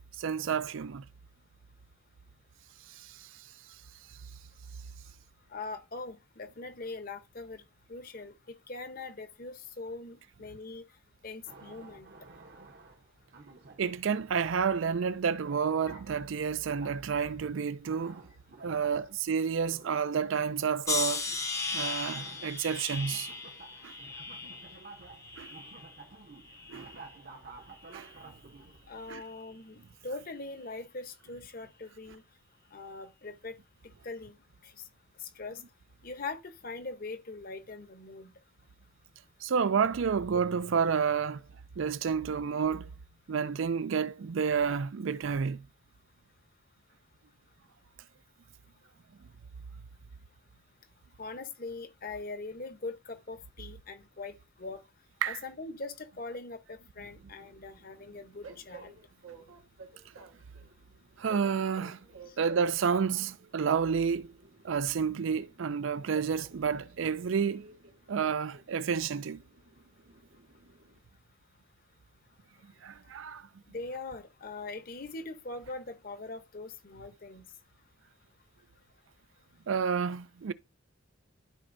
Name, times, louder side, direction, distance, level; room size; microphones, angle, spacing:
voice 1, 0.2-1.0 3.0-3.3 13.8-18.2 18.6-21.2 21.7-23.3 23.8-23.9 25.4-25.5 26.7-26.9 27.9-28.1 29.1-29.2 39.4-41.4 41.8-42.9 43.3-45.6 55.2-55.4 61.2-62.0 62.4-64.3 64.6-67.6 68.1-69.4 72.8-73.5 79.7-80.5, right 6 dB, 65° right, 0.4 m, -30 dB
voice 2, 5.5-7.6 7.9-10.8 11.2-12.1 28.9-32.2 32.7-33.5 34.0-34.3 34.6-34.8 35.2-35.6 36.0-38.3 51.2-54.8 55.3-58.9 73.7-77.5, left 3 dB, 45° left, 0.9 m, -42 dB
sound 1, 11.5-29.2, right 3 dB, 50° right, 0.8 m, -53 dB
sound 2, 20.9-26.0 26.4-27.1 27.9-28.2, left 3 dB, 15° left, 0.7 m, -37 dB
Train, 57.0-71.0, right 3 dB, 85° right, 1.5 m, -54 dB
13.0 x 4.4 x 2.6 m
head